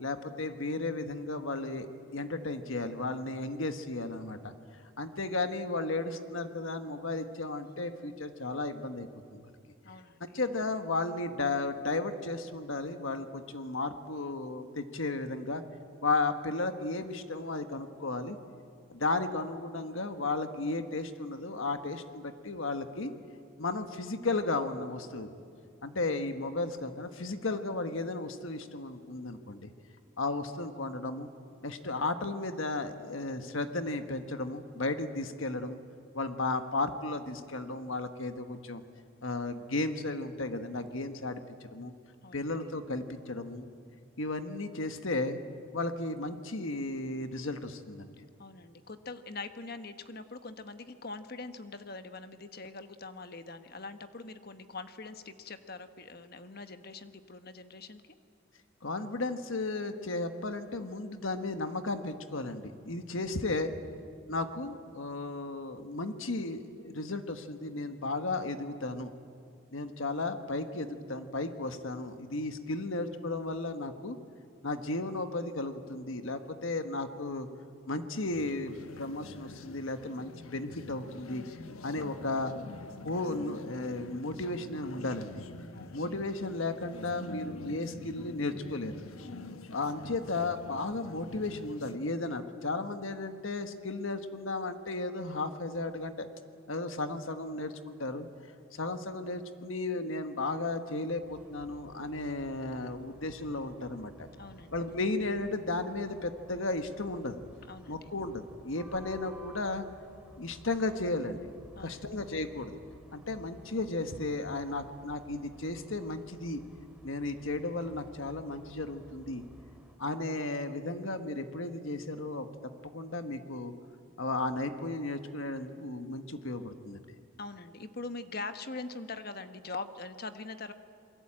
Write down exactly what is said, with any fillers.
లేకపోతే వేరే విధంగా వాళ్ళు ఎంటర్‌టైన్ చేయాలి. వాళ్ళని ఎంగేజ్ చేయాలనమాట. అంతేగాని వాళ్ళు ఏడుస్తున్నారు కదా అని మొబైల్ ఇచ్చామంటే ఫ్యూచర్ చాలా ఇబ్బందయిపోతుంది వాళ్ళకి. అవునండి. అంచేత వాళ్ళని డ డైవర్ట్ చేస్తూ ఉండాలి. వాళ్ళని కొంచెం మార్పు తెచ్చే విధంగా వా పిల్లలకి ఏమి ఇష్టమో అది కనుక్కోవాలి. దానికి అనుగుణంగా వాళ్ళకి ఏ టేస్ట్ ఉన్నదో ఆ టేస్ట్‌ని బట్టి వాళ్ళకి మనం ఫిజికల్‌గా ఉన్న వస్తువు అంటే ఈ మొబైల్స్ కాకుండా ఫిజికల్‌గా వాడికి ఏదైనా వస్తువు ఇష్టం అను ఉందనుకోండి. ఆ వస్తువుని కొనడము. నెక్స్ట్ ఆటల మీద ఆహ్, శ్రద్ధని పెంచడము. బయటికి తీసుకెళ్ళడం. వాళ్ళు బా పార్కుల్లో తీసుకెళ్ళడం. వాళ్ళకేదో కొంచెం ఆహ్, గేమ్స్ అవి ఉంటాయి కదండీ! ఆ గేమ్స్ ఆడిపించడము. అవును. పిల్లలతో కల్పించడము. ఇవన్నీ చేస్తే వాళ్ళకి మంచి రిజల్ట్ వస్తుందండి. అవునండి. కొత్త నైపుణ్యాన్ని నేర్చుకున్నప్పుడు కొంతమందికి కాన్ఫిడెన్స్ ఉంటది కదండీ! మనం ఇది చేయగలుగుతామా లేదా అని. అలాంటప్పుడు మీరు కొన్ని కాన్ఫిడెన్స్ టిప్స్ చెప్తారా? పి ఆహ్, ఉన్న జనరేషన్‌కి ఇప్పుడున్న జనరేషన్‌కి? కాన్ఫిడెన్స్ చెప్పాలంటే ముందు దాని మీద నమ్మకాన్ని పెంచుకోవాలండి. ఇది చేస్తే నాకు ఆహ్, మంచి రిజల్ట్ వస్తుంది. నేను బాగా ఎదుగుతాను. నేను చాలా పైకి ఎదుగుతాను. పైకి వస్తాను. ఇది ఈ స్కిల్ నేర్చుకోవడం వల్ల నాకు నా జీవనోపాధి కలుగుతుంది. లేకపోతే నాకు మంచి ప్రమోషన్ వస్తుంది. లేకపోతే మంచి బెనిఫిట్ అవుతుంది అనే ఒక ఓ ఆహ్, మోటివేషన్ ఉండాలండి. మోటివేషన్ లేకుండా మీరు ఏ స్కిల్‌ని నేర్చుకోలేరు. ఆ అంచేత బాగా మోటివేషన్ ఉండాలి ఏదైనా. చాలామంది ఏంటంటే స్కిల్ నేర్చుకుందామంటే ఏదో హాఫ్ హెజార్డ్‌గా అంటే ఏదో సగం సగం నేర్చుకుంటారు. సగం సగం నేర్చుకుని నేను బాగా చేయలేకపోతున్నాను అనే ఉద్దేశంలో ఉంటారనమాట. అవునండి. వాళ్ళకి మెయిన్ ఏంటంటే దాని మీద పెద్దగా ఇష్టం ఉండదు. అవునండి. మక్కువ ఉండదు. ఏ పనైనా కూడా ఇష్టంగా చేయాలండి. అవును. కష్టంగా చేయకూడదు. అంటే మంచిగా చేస్తే ఆహ్, నాకు నాకు ఇది చేస్తే మంచిది. నేను ఇది చేయడం వల్ల నాకు చాలా మంచి జరుగుతుంది. అనే విధంగా మీరు ఎప్పుడైతే చేశారో అప్పుడు తప్పకుండా మీకు ఆహ్, ఆ నైపుణ్యం నేర్చుకునేందుకు మంచి ఉపయోగపడుతుందండి. అవునండి. ఇప్పుడు మీకు గ్యాప్ స్టూడెంట్స్ ఉంటారు గదండీ! జాబ్ ఆహ్, చదివిన తర్వాత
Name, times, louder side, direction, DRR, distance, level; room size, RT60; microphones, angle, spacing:
voice 1, 0.0-1.9 2.1-4.5 5.0-9.5 10.3-15.6 16.0-18.4 18.9-23.1 23.6-25.3 25.8-29.7 30.2-31.3 31.6-35.8 36.1-38.8 39.2-41.9 42.3-43.7 44.2-45.4 45.7-48.3 58.8-63.7 64.3-69.1 69.7-74.2 74.6-77.5 77.9-81.4 81.8-82.5 83.0-85.4 85.9-89.0 89.7-96.3 96.7-98.3 98.7-104.3 104.7-107.4 107.9-109.8 110.4-111.4 111.8-112.8 113.1-116.6 117.0-119.4 120.0-123.7 124.2-127.0, left 2 dB, 70° left, 8 dB, 1.4 m, -34 dB
voice 2, 9.8-10.2 42.2-42.4 48.4-58.1 85.7-86.0 104.4-104.7 107.7-108.1 111.8-112.1 127.4-130.7, left 3 dB, 50° left, 9 dB, 1.3 m, -43 dB
sound 1, 78.3-92.0, left 2 dB, 85° left, 1.1 m, -46 dB
sound 2, 100.9-120.0, right 1 dB, 5° right, 2.4 m, -54 dB
28.0 x 22.5 x 8.8 m, 2.4 s
head